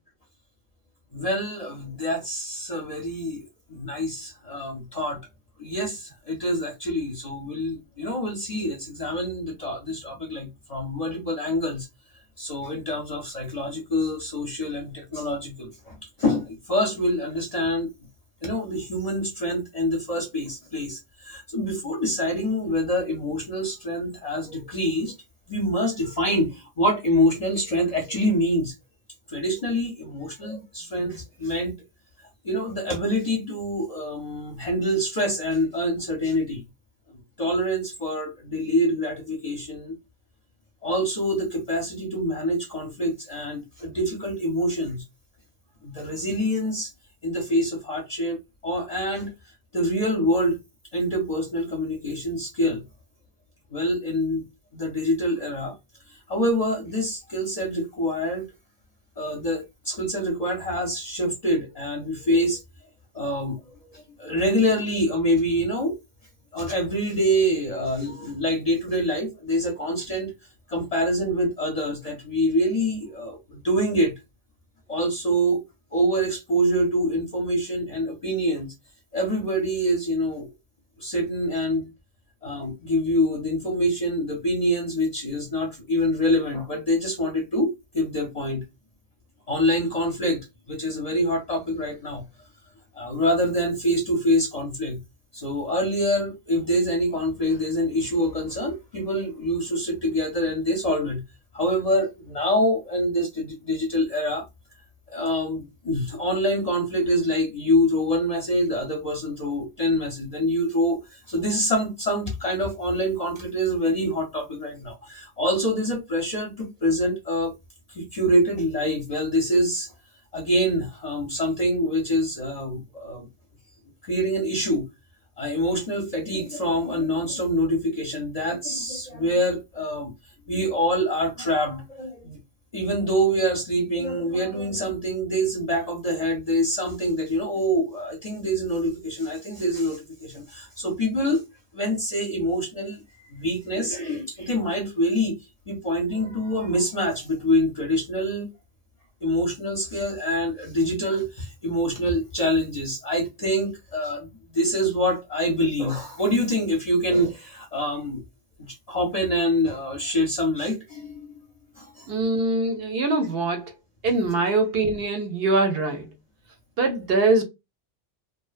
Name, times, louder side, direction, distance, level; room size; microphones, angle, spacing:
voice 1, 1.1-5.2 5.6-11.9 12.4-17.9 18.4-25.1 25.5-28.7 29.3-31.7 32.4-36.6 37.1-40.0 40.8-45.0 45.8-46.9 47.2-48.4 48.6-49.3 49.7-50.6 50.9-52.8 53.7-54.4 54.7-55.7 56.3-58.4 59.2-62.6 63.1-63.6 63.9-66.0 66.5-70.3 70.7-74.1 74.9-75.6 75.9-78.7 79.1-80.5 81.0-81.8 82.4-88.6 89.5-90.4 90.7-92.2 93.0-95.0 95.3-101.2 101.5-104.4 105.1-111.0 111.3-117.5 117.9-119.9 120.3-123.3 124.0-124.9 125.4-130.1 130.5-132.4 132.7-141.4 141.7-143.0 143.3-145.4 145.7-148.5 149.2-158.2 158.9-161.3 161.8-162.1, equal, 45° left, 0.6 m, -25 dB
voice 2, 162.1-163.7 164.0-166.1 166.8-167.4, right 2 dB, 65° right, 0.7 m, -23 dB
2.6 x 2.1 x 2.3 m
omnidirectional pair, 1.2 m